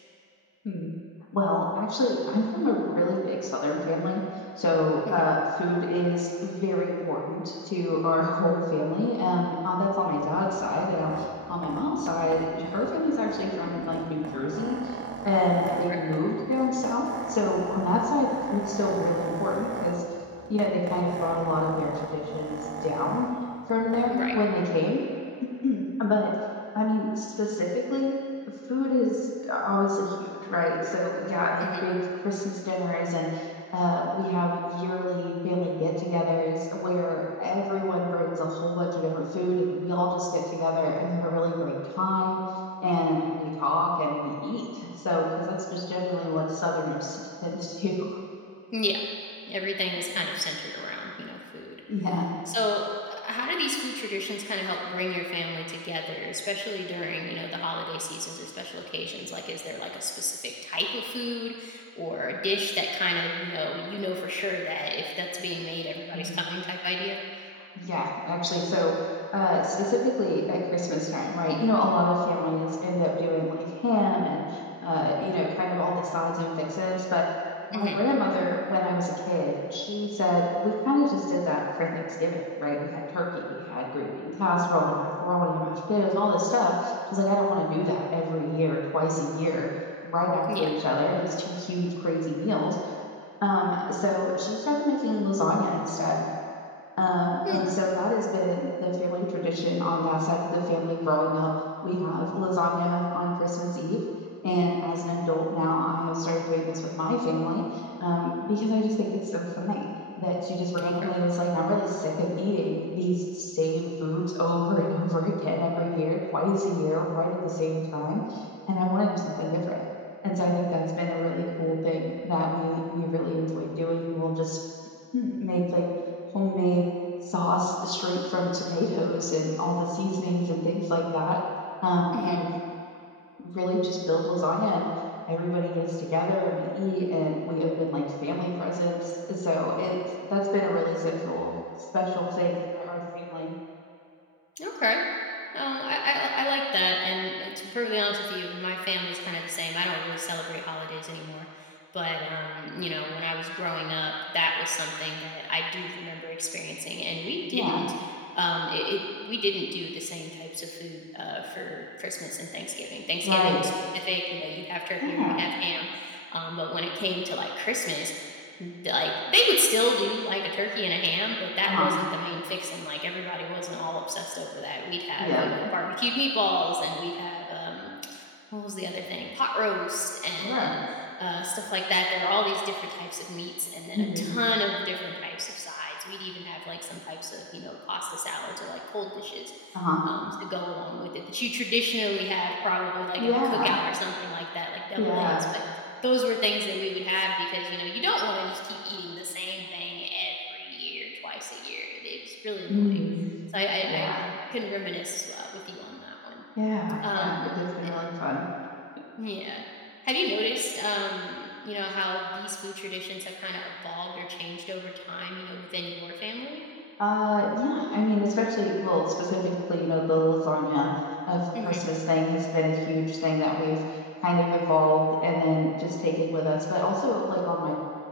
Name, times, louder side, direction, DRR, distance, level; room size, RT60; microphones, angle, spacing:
voice 1, 1.3-4.2 4.6-15.0 15.2-20.0 20.5-23.3 23.7-25.0 25.6-26.3 26.7-28.1 28.7-32.0 32.2-42.4 42.8-48.2 51.9-52.3 66.1-66.4 67.7-68.9 69.3-77.2 77.6-89.7 90.0-93.0 93.4-96.3 97.0-101.5 101.8-104.0 104.4-109.9 110.2-119.8 120.2-124.6 125.1-125.8 126.3-126.9 127.2-131.4 131.8-132.5 133.4-134.9 135.3-140.0 140.3-141.5 141.9-143.5 157.5-157.8 163.2-163.6 165.0-165.4 171.6-172.0 175.2-175.4 180.4-180.7 183.9-184.3 189.7-190.0 193.2-193.7 195.0-195.4 202.7-203.3 203.9-204.2 206.6-208.4 217.0-220.9 221.3-227.7, left 1 dB, 70° left, -2 dB, 1.7 m, -26 dB
sound 1, 9.9-24.6, right 5 dB, 35° right, 0.5 m, -38 dB
voice 2, 48.7-49.0 49.5-51.8 52.5-67.2 77.7-78.0 90.5-90.7 97.4-97.6 111.0-111.1 132.1-132.4 144.6-145.0 145.5-158.1 158.3-168.3 168.6-180.8 181.2-189.8 190.0-195.6 196.0-203.0 203.5-204.1 204.5-206.4 207.0-207.6 209.2-209.6 210.0-216.7 221.5-221.9, left 1 dB, 25° left, 0 dB, 1.3 m, -31 dB
13.5 x 8.6 x 2.6 m, 2.6 s
cardioid pair, 75°, 31 cm